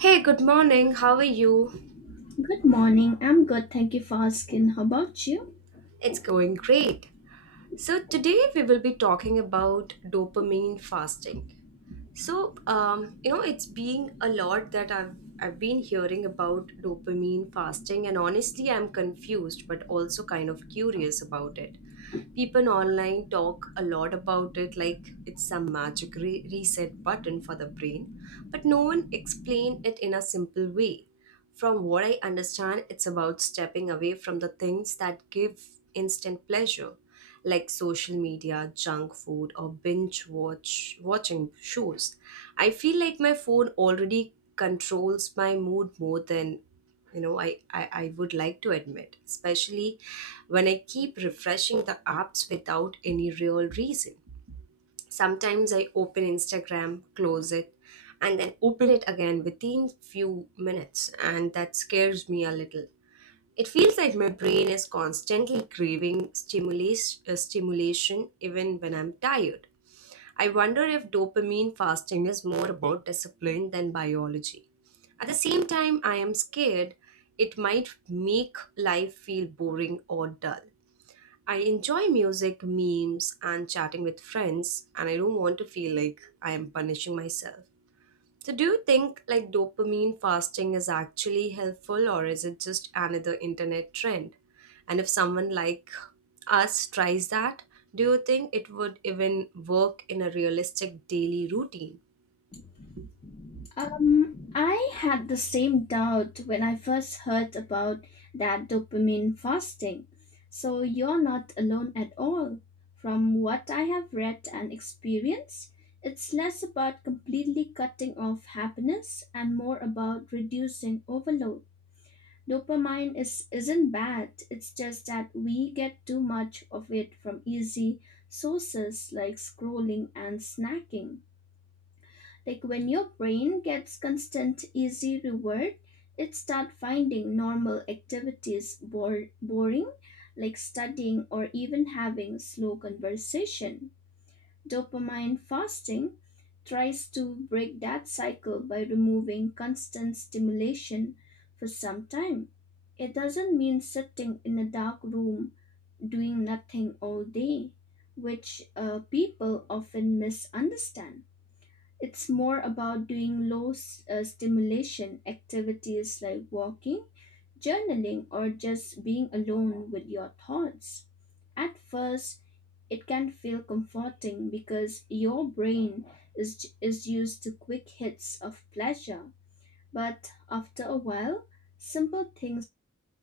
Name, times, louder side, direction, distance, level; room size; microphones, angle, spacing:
voice 1, 0.0-1.8 6.0-7.0 7.3-7.4 7.8-9.9 10.1-11.5 12.2-21.7 22.0-25.0 25.4-29.2 29.5-31.0 31.6-35.5 35.9-36.9 37.4-44.3 44.6-46.6 47.1-49.1 49.4-54.1 55.1-62.9 63.6-69.6 70.1-74.5 75.2-76.9 77.4-80.6 81.5-87.6 88.4-94.3 94.9-96.1 96.5-97.5 97.9-102.0 103.0-103.1, right 5 dB, 75° right, 0.4 m, -27 dB
voice 2, 2.2-5.5 6.1-6.2 7.7-7.8 12.2-12.3 20.9-21.1 21.6-22.2 25.5-26.3 26.8-27.0 27.7-28.6 102.5-102.6 103.2-110.0 110.5-112.6 113.0-115.6 116.0-121.6 122.5-128.0 128.3-131.2 132.2-135.7 136.2-143.8 144.7-146.1 146.7-151.1 151.6-152.4 153.0-155.5 156.0-157.7 158.2-161.2 162.0-167.0 167.6-171.0 171.6-172.3 172.9-176.0 176.3-179.3 179.9-180.1 180.5-181.4 181.8-182.6, left 2 dB, 25° left, 0.4 m, -30 dB
4.7 x 2.0 x 2.3 m
head